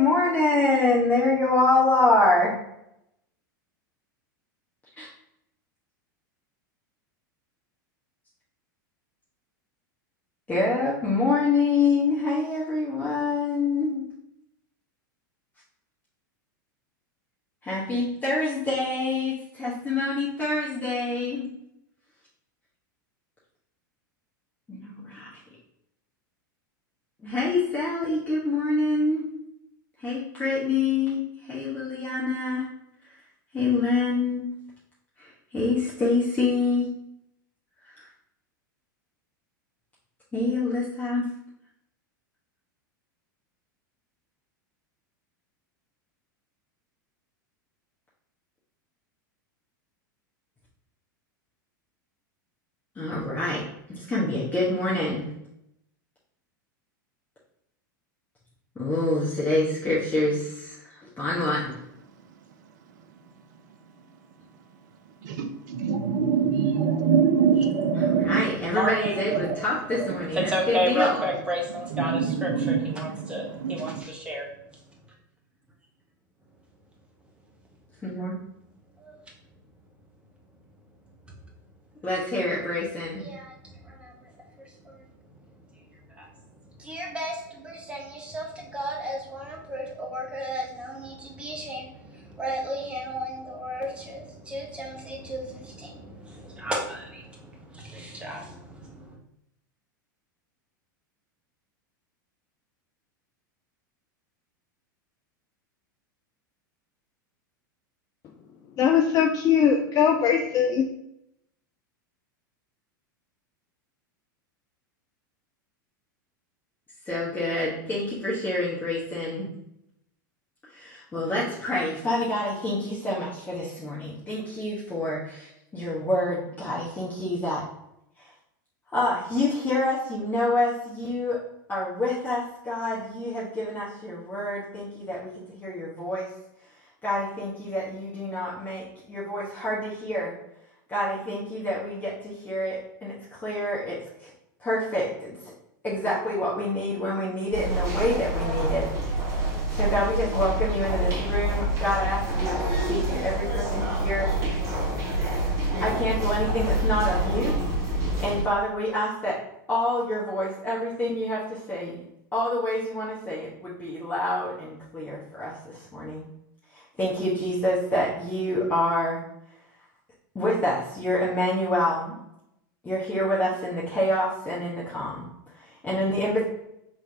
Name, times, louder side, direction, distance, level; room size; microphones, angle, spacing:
voice 1, 0.0-2.6 5.0-5.1 10.5-14.1 17.6-21.5 24.7-25.0 27.2-29.3 30.0-32.7 33.5-34.5 35.2-36.9 38.0-38.1 40.3-41.3 52.9-55.3 58.7-61.7 67.9-71.2 78.0-78.4 82.0-83.3 117.1-119.5 120.7-127.6 128.2-128.3 128.9-131.4 131.7-136.3 137.0-140.3 140.9-144.3 144.6-145.5 145.8-149.4 149.7-152.6 152.9-154.3 155.8-157.6 158.2-159.4 159.7-162.0 162.3-166.2 166.7-169.2 170.3-172.1 172.8-175.3 175.6-176.4, left 2 dB, 15° left, 1.2 m, -27 dB
voice 2, 65.2-68.4 69.1-69.6 69.9-70.5 71.9-74.0, right 7 dB, 60° right, 0.6 m, -25 dB
voice 3, 68.7-69.3 70.3-74.5 79.0-79.2 83.2-84.3 84.6-85.0 86.1-86.3 86.8-99.2, equal, 10° right, 1.2 m, -33 dB
voice 4, 108.8-110.9, left 7 dB, 30° left, 0.4 m, -21 dB
sound 1, 147.5-158.4, right 1 dB, 30° right, 1.5 m, -27 dB
5.5 x 3.2 x 2.8 m
figure-of-eight pair, 90°, 11 cm